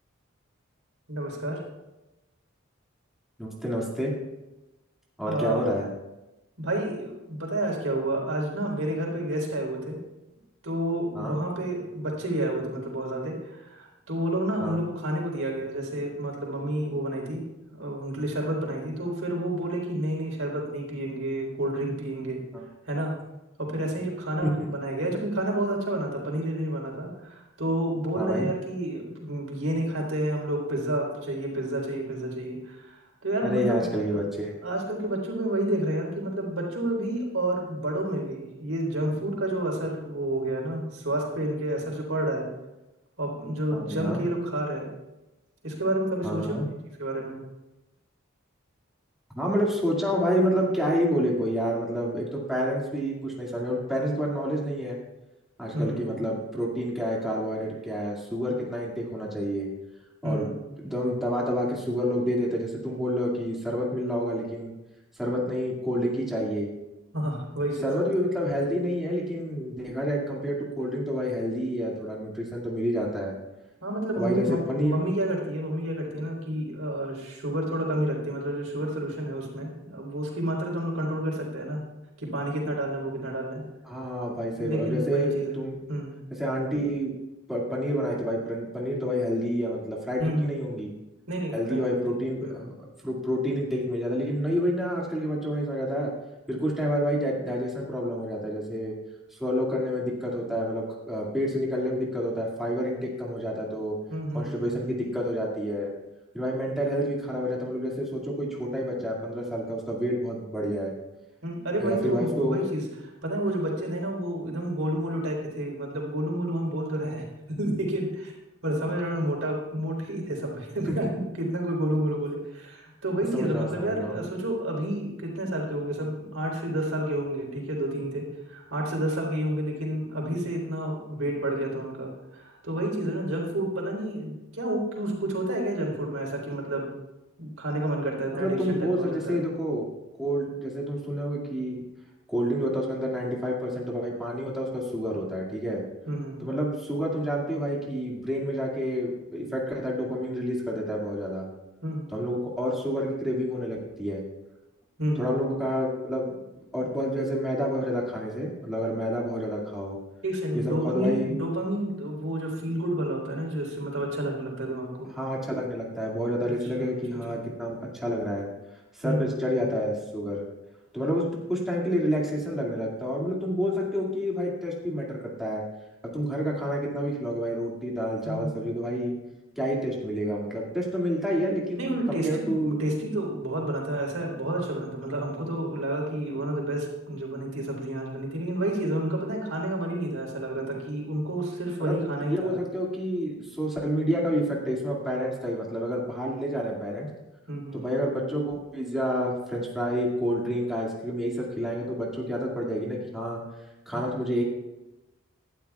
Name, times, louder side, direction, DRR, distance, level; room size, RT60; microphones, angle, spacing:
voice 1, 1.1-1.6 5.3-5.6 6.6-10.0 10.6-17.5 17.8-22.4 22.8-23.1 23.6-34.2 34.6-42.5 43.2-44.9 45.6-46.5 47.0-47.4 55.7-56.2 60.2-60.8 67.1-67.9 73.8-81.8 82.2-83.6 84.6-85.6 85.9-86.2 90.2-90.7 91.3-92.0 92.4-92.6 104.1-105.1 111.4-112.8 113.2-118.3 118.6-136.9 137.4-139.4 146.1-146.5 151.8-152.1 155.0-155.4 160.2-165.1 166.5-167.0 167.3-167.4 169.0-169.7 178.2-178.6 181.8-192.5 197.5-197.9 203.9-204.0, right 1 dB, 85° right, -1 dB, 3.7 m, -30 dB
voice 2, 3.4-4.1 5.2-5.9 11.2-11.4 14.6-14.8 22.5-22.6 24.4-24.7 28.2-28.5 33.4-34.5 43.7-44.2 46.2-46.6 49.3-55.0 55.6-59.7 60.2-60.5 60.8-64.7 65.2-66.7 67.8-73.3 74.2-75.0 83.8-85.7 86.4-87.1 87.5-90.9 91.5-92.7 93.0-96.1 96.5-98.9 99.3-104.0 104.3-105.9 106.3-110.9 111.8-112.6 120.9-121.0 123.3-124.2 138.3-139.9 140.2-141.8 142.3-145.8 146.4-151.4 152.1-154.2 155.2-156.3 156.7-160.0 160.5-161.3 165.2-168.5 168.9-170.4 170.9-171.2 171.5-175.6 176.1-179.1 179.6-182.8 191.8-197.1 197.7-203.4 203.9-204.4, equal, ahead, -4 dB, 2.1 m, -29 dB
18.5 x 12.0 x 2.4 m, 1.0 s
head